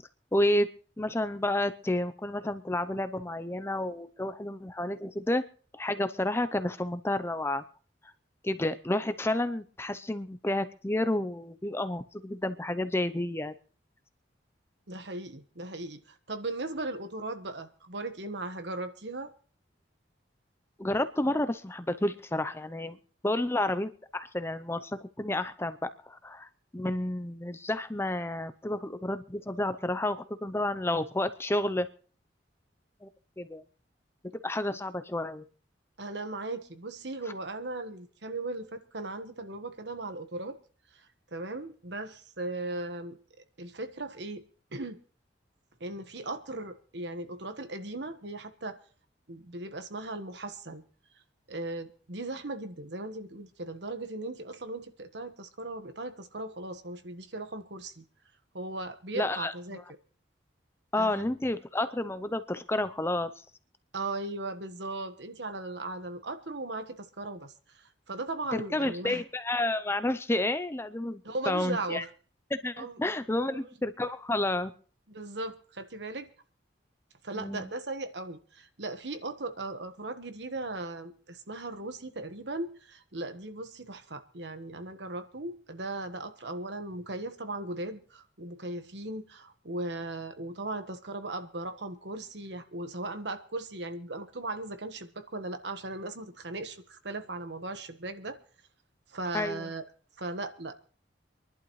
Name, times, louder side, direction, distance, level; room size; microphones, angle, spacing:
voice 1, 0.3-0.7 1.0-5.4 5.7-7.6 8.4-13.5 20.8-23.0 23.2-31.9 33.0-33.1 33.4-33.6 34.4-35.4 59.1-59.5 60.9-63.3 68.5-72.0 72.5-74.7 77.3-77.7 99.3-99.7, left 1 dB, 15° left, 0.6 m, -30 dB
voice 2, 14.9-19.3 36.0-40.6 40.9-43.2 43.6-44.4 44.7-45.0 45.8-48.8 49.3-50.8 51.5-58.0 58.5-59.8 60.9-61.2 63.9-69.2 71.2-72.1 72.8-73.0 73.4-73.7 75.1-76.3 77.2-98.4 99.1-99.9 100.2-100.8, right 2 dB, 70° right, 1.3 m, -38 dB
26.0 x 11.5 x 3.2 m
head